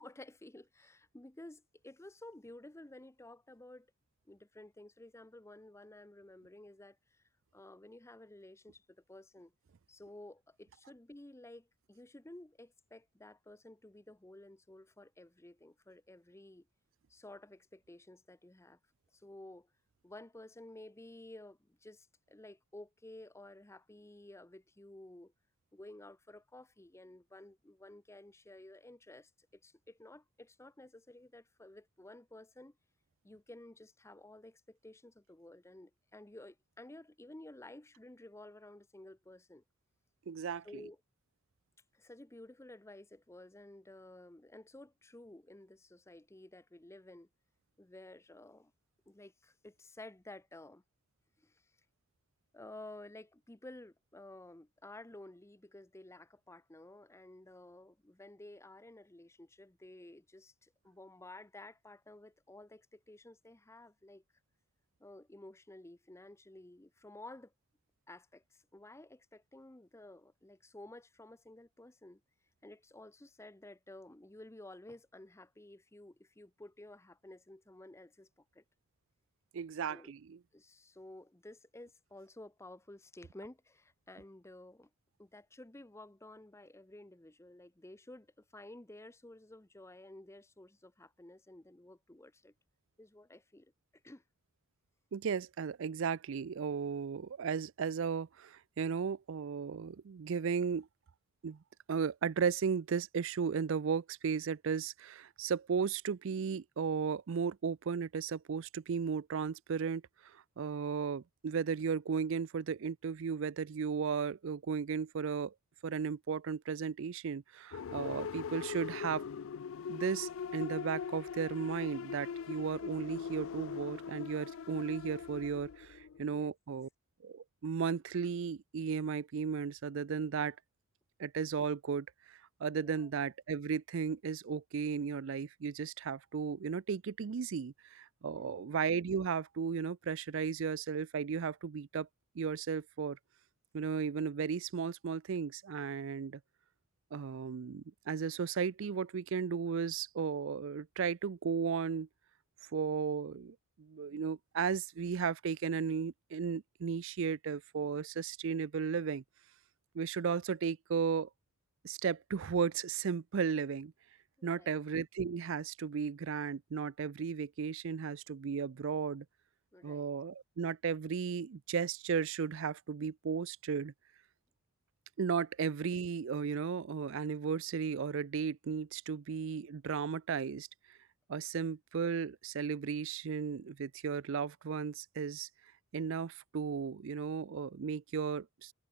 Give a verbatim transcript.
what I feel, because it was so beautiful when he talked about different things. For example, one one I'm remembering is that uh, when you have a relationship with a person, so uh, it should be like you shouldn't expect that person to be the whole and soul for everything, for every sort of expectations that you have. So one person may be uh, just like okay or happy uh, with you going out for a coffee, and one one can share your interests. It's it not it's not necessary that for, with one person you can just have all the expectations of the world, and and your and your even your life shouldn't revolve around a single person. Exactly. So such a beautiful advice it was, and um, and so true in this society that we live in, where uh, like it's said that uh, uh, like people um, are lonely because they lack a partner, and uh, when they are in a relationship they just bombard that partner with all the expectations they have, like uh, emotionally, financially, from all the aspects. Why expecting the like so much from a single person? And it's also said that um, you will be always unhappy if you if you put your happiness in someone else's pocket. So, Exactly. so this is also a powerful statement, and uh, that should be worked on by every individual. Like they should find their sources of joy and their sources of happiness, and then work towards it. Is what I feel. Yes, uh, exactly. Oh, as as a you know, uh, giving uh, addressing this issue in the workspace, it is supposed to be uh, more open. It is supposed to be more transparent. Uh, whether you're going in for the interview, whether you are uh, going in for a for an important presentation, uh, people should have this in the back of their mind that you are only here to work and you are only here for your you know uh, monthly E M I payments. Other than that, it is all good. Other than that, everything is okay in your life. You just have to you know take it easy. Uh, why do you have to you know pressurize yourself? Why do you have to beat up yourself for you know even very small small things? And um, as a society, what we can do is uh, try to go on for you know as we have taken an, in, an initiative for sustainable living, we should also take a step towards simple living. Not Right, everything has to be grand, not every vacation has to be abroad, right, uh, not every gesture should have to be posted, not every uh, you know uh, anniversary or a date needs to be dramatized. A simple celebration with your loved ones is enough to you know uh, make your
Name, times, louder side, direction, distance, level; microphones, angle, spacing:
voice 1, 0.0-3.9 4.3-7.2 7.5-9.5 9.9-16.7 17.1-18.8 19.1-19.7 20.0-25.3 25.7-32.8 33.2-39.6 40.6-41.0 41.9-47.3 47.8-48.7 49.1-50.8 51.4-51.7 52.5-64.2 65.0-67.5 68.1-72.2 72.6-78.6 79.9-80.1 80.5-84.9 85.2-92.5 93.0-93.7 94.0-94.2 126.2-126.5 132.8-133.1 138.3-138.7 164.4-164.8 169.7-170.1, left 1 dB, 10° left, 0.7 m, -53 dB
voice 2, 40.3-40.8 79.5-80.4 95.1-100.9 101.4-101.6 101.9-110.0 110.3-115.5 115.8-119.2 119.9-126.9 127.2-130.6 131.2-142.1 142.4-143.2 143.7-146.4 147.1-152.1 152.7-159.2 159.9-161.3 161.8-163.9 164.4-169.3 169.8-173.9 175.2-180.7 181.3-185.5 185.9-188.7, right 6 dB, 60° right, 0.4 m, -35 dB
sound 1, 117.7-126.4, left 6 dB, 65° left, 0.4 m, -41 dB
head